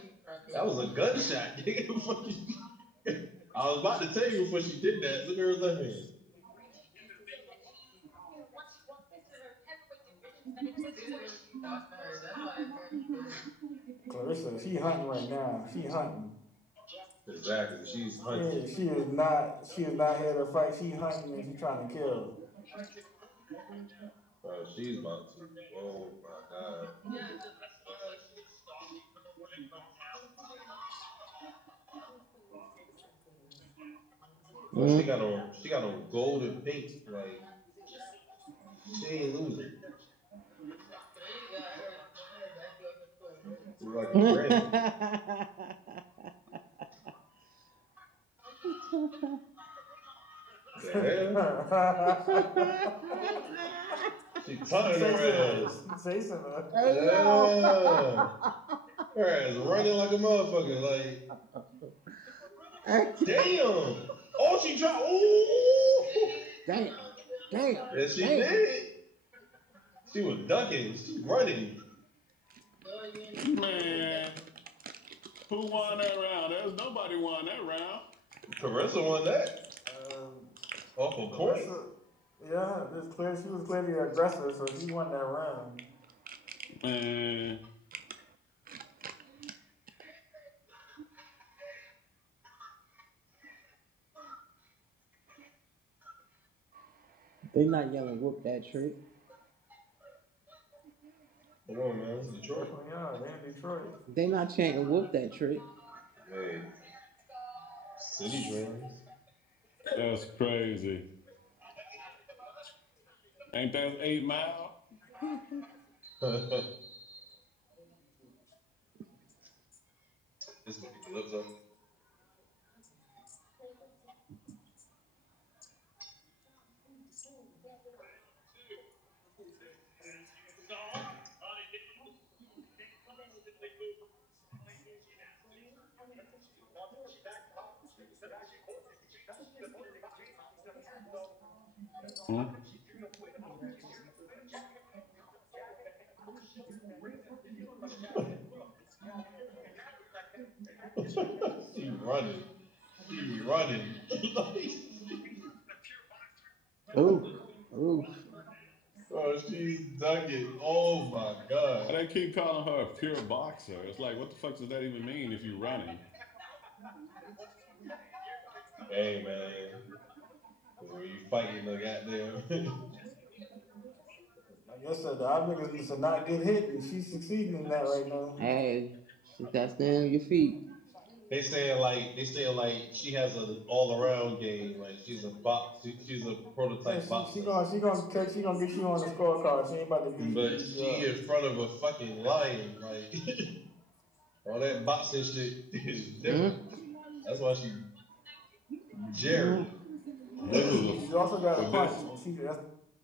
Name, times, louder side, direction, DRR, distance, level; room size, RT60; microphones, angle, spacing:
voice 1, 0.0-2.7 3.0-3.2 3.5-6.0 6.7-7.9 8.5-9.0 9.3-9.8 10.2-10.3 10.8-13.5 16.9-18.6 22.7-24.1 24.4-31.6 31.9-32.1 34.8-37.5 37.8-38.1 38.4-39.7 40.8-42.9 43.2-44.7 48.0-48.1 48.4-49.0 49.6-51.4 53.2-53.5 54.4-55.6 56.8-58.2 59.1-61.2 62.4-62.9 63.3-68.9 69.7-71.7 72.8-73.4 73.8-74.2 78.6-79.5 81.0-81.8 90.0-91.3 91.6-91.9 92.4-92.7 93.4-93.6 94.2-94.4 96.0-96.1 100.0-100.1 100.5-100.6 101.7-102.7 104.6-104.8 105.9-109.1 111.6-112.7 113.4-113.5 115.1-115.3 116.0-117.4 120.4-121.5 123.1-123.2 126.0-126.1 128.0-128.2 128.6-128.8 130.0-132.0 133.2-133.3 133.6-133.9 135.2-135.3 136.7-137.7 138.5-138.8 139.1-139.2 139.8-139.9 141.1-141.3 143.2-143.3 143.8-143.9 144.5-144.6 145.5-145.8 146.4-146.5 147.0-147.1 147.8-148.7 149.0-149.3 149.8-152.4 152.9-155.5 156.9-157.1 158.0-158.1 158.3-158.7 159.1-161.9 165.6-165.8 166.4-166.6 166.8-167.3 168.1-169.8 170.8-173.0 173.4-173.5 181.3-187.5 190.2-193.5 194.4-196.5 197.2-197.8 198.3-198.4 198.9-199.8 200.4-200.9, equal, 10° right, 3 dB, 2.2 m, -34 dB
voice 2, 6.9-7.4 22.7-22.9 30.9-31.1 38.0-38.2 73.4-74.4 75.4-78.1 86.8-87.6 108.2-108.6 109.8-111.0 112.6-112.7 113.5-114.7 115.2-115.6 140.4-140.5 142.2-142.5 143.5-144.1 155.7-156.5 161.9-166.0 174.1-174.2 185.3-185.4 200.4-200.9 201.6-201.9, left 6 dB, 45° left, 7 dB, 0.7 m, -35 dB
voice 3, 10.5-11.2 11.5-11.8 12.4-13.3 13.6-14.3 22.7-22.9 23.5-24.1 27.0-27.4 28.9-29.0 29.4-29.7 31.4-31.5 32.5-32.9 33.8-34.0 34.5-35.0 38.6-39.2 40.3-40.8 41.8-41.9 43.4-43.7 44.1-46.3 48.6-49.4 52.3-54.1 56.7-59.1 59.6-59.8 61.5-62.5 62.8-63.5 66.7-67.0 67.5-67.9 68.2-68.5 73.3-73.5 74.8-75.5 78.5-78.6 80.7-80.9 86.3-86.7 87.9-88.0 88.7-89.5 95.4-95.5 96.7-96.9 97.4-98.9 104.2-105.6 124.5-124.6 141.1-142.2 142.9-143.0 143.4-144.3 144.9-145.0 146.2-146.4 146.7-148.1 149.0-149.7 150.4-150.5 152.9-153.3 155.0-155.2 156.9-157.4 157.7-158.4 166.8-167.3 168.8-168.9 169.9-170.0 170.4-170.5 170.9-171.0 173.0-173.1 173.5-173.9 178.4-179.0 179.3-180.8 196.3-196.5 196.8-197.2 198.3-198.4 198.7-200.7, right 7 dB, 45° right, 10 dB, 0.5 m, -33 dB
voice 4, 14.1-16.3 18.3-22.3 29.8-29.9 30.1-30.6 32.1-32.2 32.5-32.6 33.3-33.5 34.3-34.7 40.9-41.0 46.5-46.6 50.8-52.7 53.9-54.0 54.8-56.6 62.5-62.6 70.1-70.2 73.9-74.1 75.9-76.0 79.9-80.5 81.3-81.9 82.4-85.8 102.3-103.9 118.2-118.3 120.8-120.9 123.6-123.7 126.8-127.0 127.3-128.1 129.4-129.7 132.8-132.9 133.2-133.4 134.7-135.0 135.6-135.7 136.0-136.2 137.0-137.1 137.5-137.6 138.3-138.5 139.5-140.3 140.6-141.0 142.0-142.3 143.9-144.0 144.3-144.6 145.6-145.7 146.9-147.0 147.5-148.0 149.1-149.7 150.8-151.3 153.0-153.3 174.7-178.5 180.9-181.4 184.6-185.7 186.8-191.1 200.3-202.6, left 2 dB, 15° left, 2 dB, 2.1 m, -34 dB
13.0 x 9.5 x 2.5 m, 0.69 s
cardioid pair, 90°, 20 cm